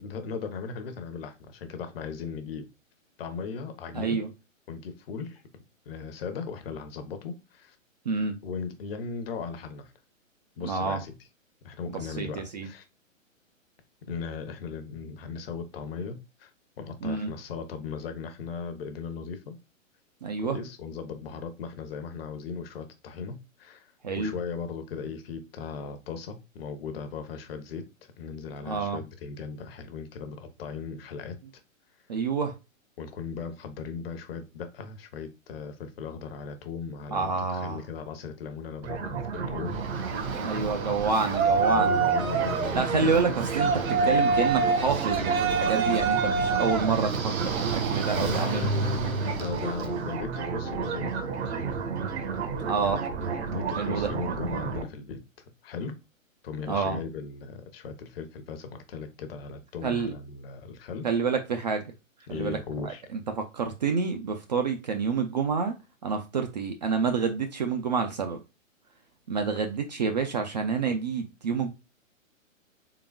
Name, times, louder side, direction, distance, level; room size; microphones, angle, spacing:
voice 1, 0.0-2.7 3.2-4.2 4.7-5.4 5.9-7.8 8.4-9.9 10.6-11.1 11.6-12.8 14.1-16.5 16.8-19.6 20.4-23.9 24.2-27.8 28.2-31.4 33.0-39.8 40.1-40.5 41.7-43.1 48.1-51.2 53.5-55.2 55.6-56.0 56.4-61.1 62.3-63.0, left 5 dB, 45° left, 0.8 m, -37 dB
voice 2, 3.9-4.3 8.1-8.4 10.6-11.0 12.2-12.7 17.0-17.3 20.2-20.6 24.0-24.3 28.6-29.0 32.1-32.5 37.1-37.8 40.4-42.0 42.7-48.6 52.7-53.0 53.8-54.1 56.7-57.0 59.8-60.1 61.0-61.8 62.3-62.6 62.8-65.8 66.0-68.4 69.3-71.7, right 5 dB, 35° right, 0.4 m, -28 dB
sound 1, 38.8-54.8, right 5 dB, 55° right, 1.0 m, -32 dB
Yell, 39.7-49.9, right 4 dB, 90° right, 0.8 m, -27 dB
3.9 x 3.4 x 2.2 m
hypercardioid pair, 140°, 40 cm